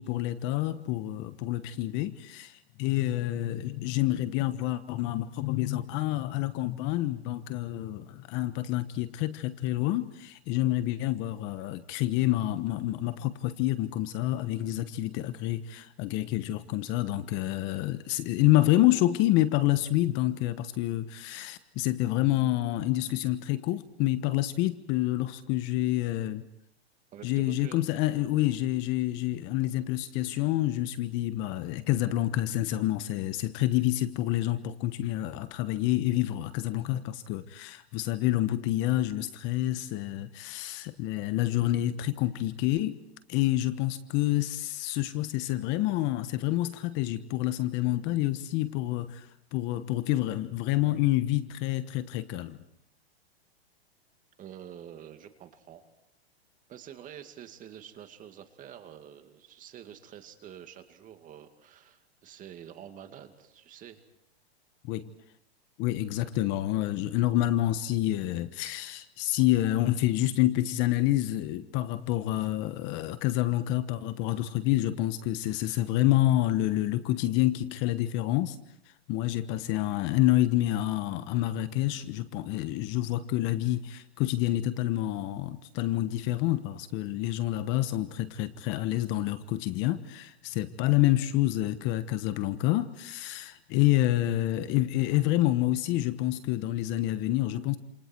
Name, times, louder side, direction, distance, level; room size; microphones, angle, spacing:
voice 1, 0.0-26.4 27.2-43.0 43.3-52.6 64.8-65.1 65.8-78.6 79.1-97.8, left 15 dB, 35° left, 1.2 m, -28 dB
voice 2, 27.1-27.8 54.4-55.8 56.7-64.0, right 10 dB, 25° right, 2.4 m, -47 dB
29.0 x 28.0 x 4.6 m
hypercardioid pair, 135°, 31 cm